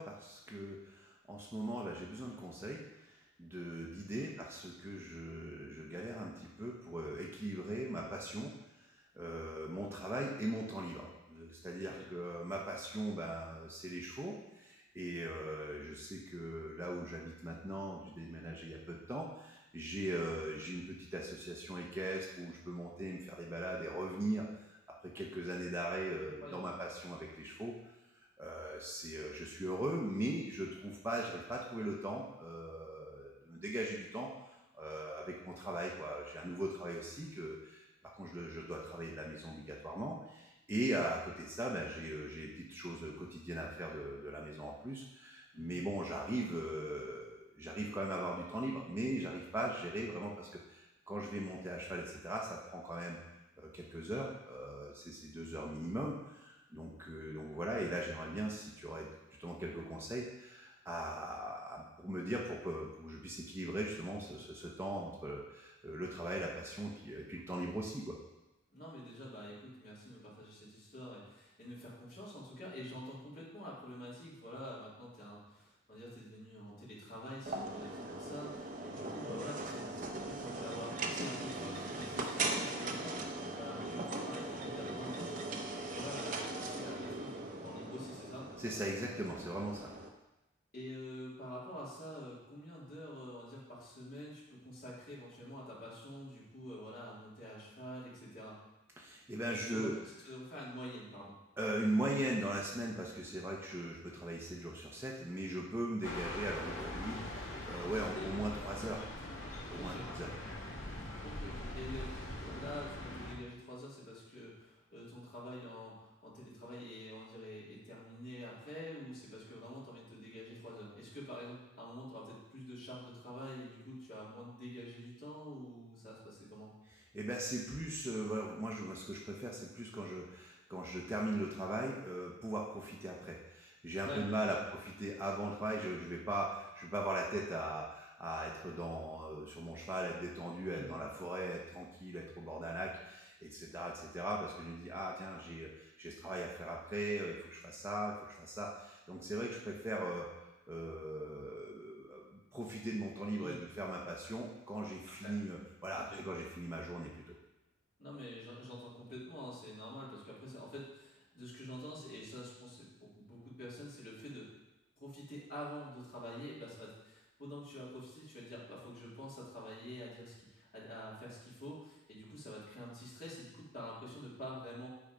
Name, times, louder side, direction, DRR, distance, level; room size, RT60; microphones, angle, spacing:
voice 1, 0.0-2.8 3.1-8.5 9.1-24.8 25.0-27.7 28.4-34.3 34.7-37.9 38.1-53.2 53.6-59.1 59.4-68.2 88.6-89.9 99.0-99.9 101.6-109.0 109.7-110.3 127.1-150.3 150.7-157.4, right 1 dB, 10° right, -2 dB, 0.9 m, -40 dB
voice 2, 45.5-45.8 54.1-54.3 64.3-64.4 68.7-85.5 85.9-88.5 90.7-98.6 99.5-101.3 109.8-110.1 111.2-126.7 134.0-134.6 140.7-140.9 153.4-153.6 155.2-155.3 155.9-156.2 158.0-164.5 165.0-174.9, equal, 45° left, -7 dB, 2.7 m, -48 dB
sound 1, 77.5-90.1, right 2 dB, 40° right, 0.7 m, -40 dB
sound 2, 106.0-113.3, left 1 dB, 90° left, 1.6 m, -43 dB
8.6 x 4.1 x 5.1 m, 0.96 s
head